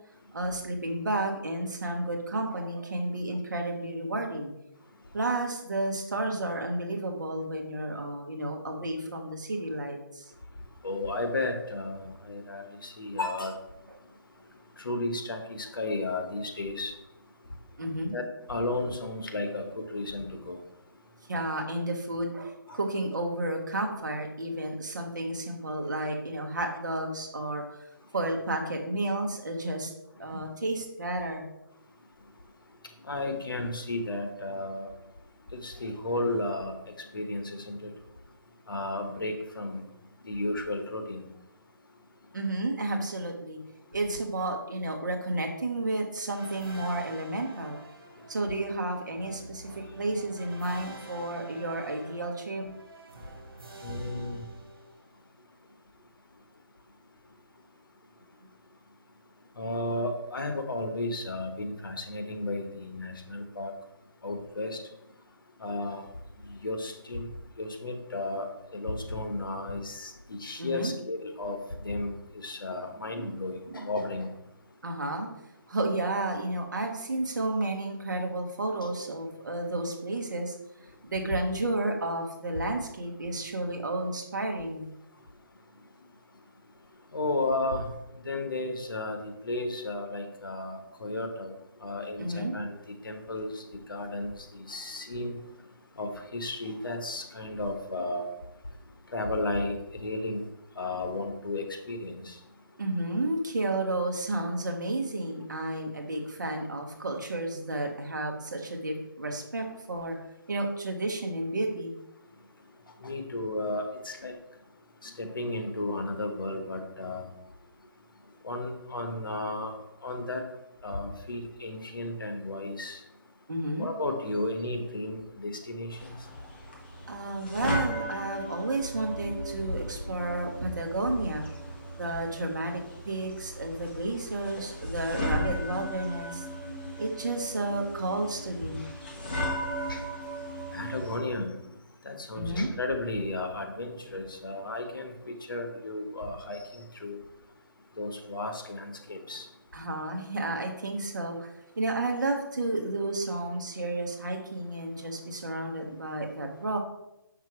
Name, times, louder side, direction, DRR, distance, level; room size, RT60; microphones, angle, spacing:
voice 1, 0.3-4.5 5.1-10.3 17.8-18.1 21.3-29.9 30.2-31.4 42.3-43.6 43.9-47.8 48.3-52.7 70.6-70.9 73.2-73.4 73.7-73.9 74.8-75.3 75.7-80.6 81.0-84.9 92.2-92.5 102.8-110.2 110.5-111.9 123.5-123.9 127.1-131.4 131.9-136.5 137.0-138.8 142.3-142.7 149.7-151.5 151.8-156.8, right 2 dB, 55° right, 2 dB, 1.4 m, -32 dB
voice 2, 10.8-13.5 14.8-16.9 18.1-20.6 33.1-34.9 35.5-36.7 37.1-37.9 38.7-39.8 40.3-41.3 53.8-54.4 59.6-63.7 64.2-64.8 65.6-66.0 66.5-67.3 67.6-68.5 68.7-71.6 71.8-74.3 87.1-87.8 88.2-91.5 91.8-92.7 93.0-93.6 93.9-95.3 96.0-98.3 99.1-99.7 100.0-100.4 100.8-102.3 113.0-114.3 115.0-117.3 118.4-119.7 120.0-120.4 120.8-123.0 123.8-126.1 139.9-140.0 140.7-141.5 142.0-147.2 148.0-149.4, left 2 dB, 70° left, 5 dB, 1.2 m, -33 dB
sound 1, 46.3-55.2, right 2 dB, 75° right, 1.8 m, -47 dB
sound 2, 125.9-141.2, equal, 25° left, 1.1 m, -36 dB
6.8 x 5.9 x 3.1 m, 0.88 s
hypercardioid pair, 175°, 12 cm